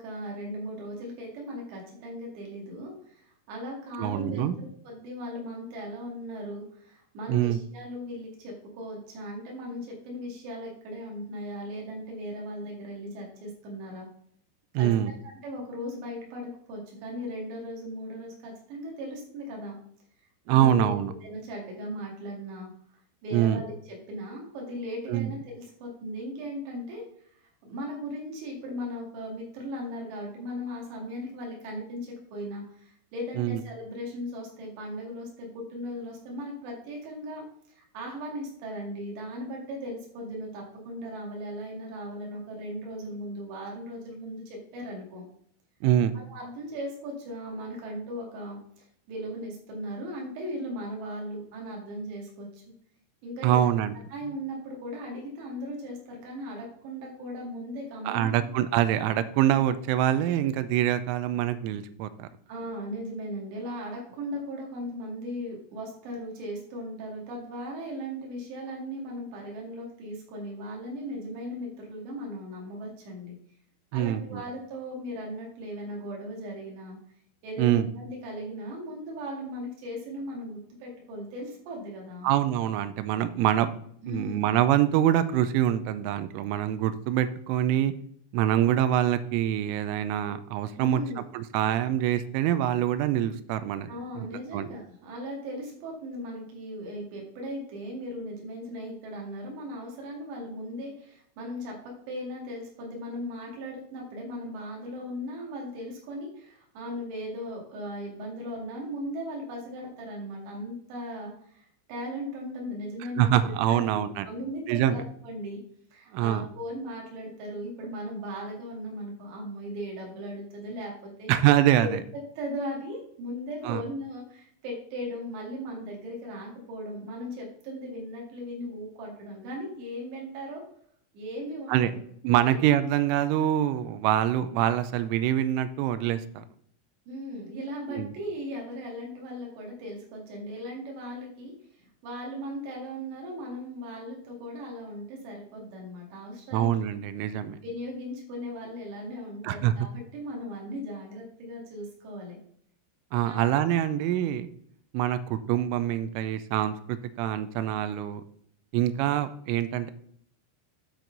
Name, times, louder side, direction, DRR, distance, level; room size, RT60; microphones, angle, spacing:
voice 1, 0.0-14.1 14.7-14.9 15.2-19.8 20.5-22.7 23.2-45.3 46.1-52.6 53.2-53.7 54.1-58.3 59.5-59.6 62.5-73.3 73.9-77.0 77.4-82.3 84.0-84.4 90.8-91.2 93.9-115.6 115.9-121.3 121.8-122.0 122.4-130.6 131.1-132.0 132.4-132.6 137.1-146.7 147.6-152.4 153.3-153.4, equal, 60° right, -1 dB, 4.1 m, -38 dB
voice 2, 4.0-4.6 7.3-7.6 14.7-15.1 20.5-21.1 23.3-23.6 25.1-25.3 33.4-33.6 45.8-46.2 53.4-53.9 58.1-62.3 73.9-74.4 77.6-77.9 82.2-83.7 84.1-87.9 88.3-93.9 94.2-94.3 94.5-94.7 113.2-114.3 114.7-115.0 116.1-116.4 121.3-122.0 123.6-123.8 131.7-131.9 132.2-136.4 137.9-138.1 146.5-147.6 149.4-149.9 153.1-154.5 154.9-158.2 158.7-159.9, right 11 dB, 85° right, 11 dB, 3.0 m, -25 dB
13.5 x 4.6 x 3.9 m, 0.64 s
omnidirectional pair, 5.8 m